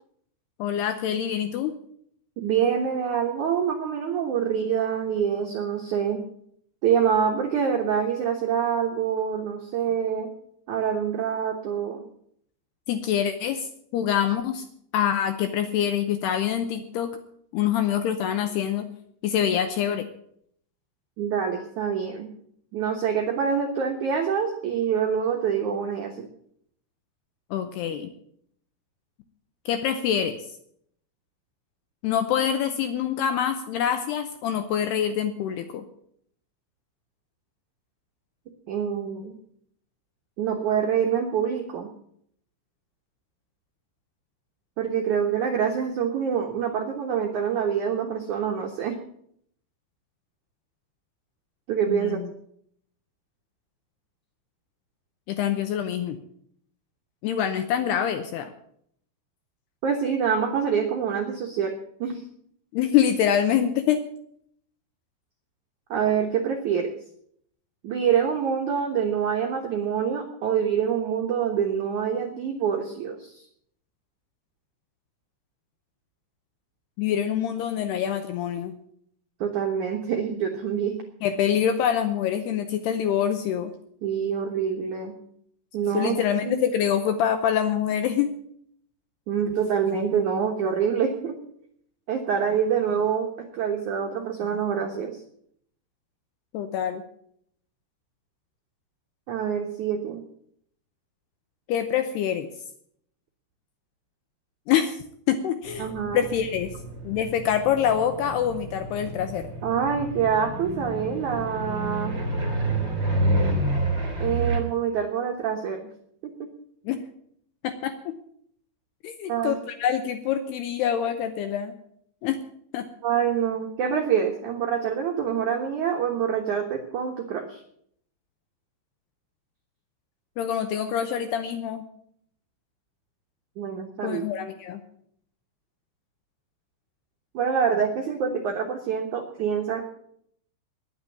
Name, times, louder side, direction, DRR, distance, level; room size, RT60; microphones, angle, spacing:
voice 1, 0.6-1.7 12.9-14.6 14.9-17.2 17.5-18.9 19.2-20.0 27.5-28.1 29.7-30.4 32.0-35.8 51.9-52.3 55.3-56.2 57.2-58.5 62.7-64.0 77.0-78.8 81.2-83.7 85.9-88.3 96.5-97.0 101.7-102.5 104.7-105.9 106.1-106.7 107.0-109.5 116.9-117.0 117.6-118.2 119.0-121.7 122.2-122.4 122.7-122.9 130.4-131.8 134.0-134.8, left 9 dB, 80° left, 8 dB, 2.4 m, -25 dB
voice 2, 2.4-6.2 6.8-10.3 10.7-12.0 21.2-22.3 22.7-26.3 38.7-39.4 40.4-41.9 44.8-48.9 51.7-52.2 59.8-61.7 62.0-62.2 65.9-66.9 67.8-73.4 79.4-81.0 84.0-85.1 85.7-86.6 89.3-91.4 92.1-95.2 99.3-100.2 105.8-106.2 109.6-112.2 114.2-115.8 119.3-119.6 123.0-127.6 133.6-134.2 137.3-139.8, right 7 dB, 80° right, 2 dB, 1.7 m, -26 dB
sound 1, 105.7-114.6, right 1 dB, 25° right, 3.2 m, -29 dB
10.5 x 9.7 x 8.5 m, 0.67 s
omnidirectional pair, 5.5 m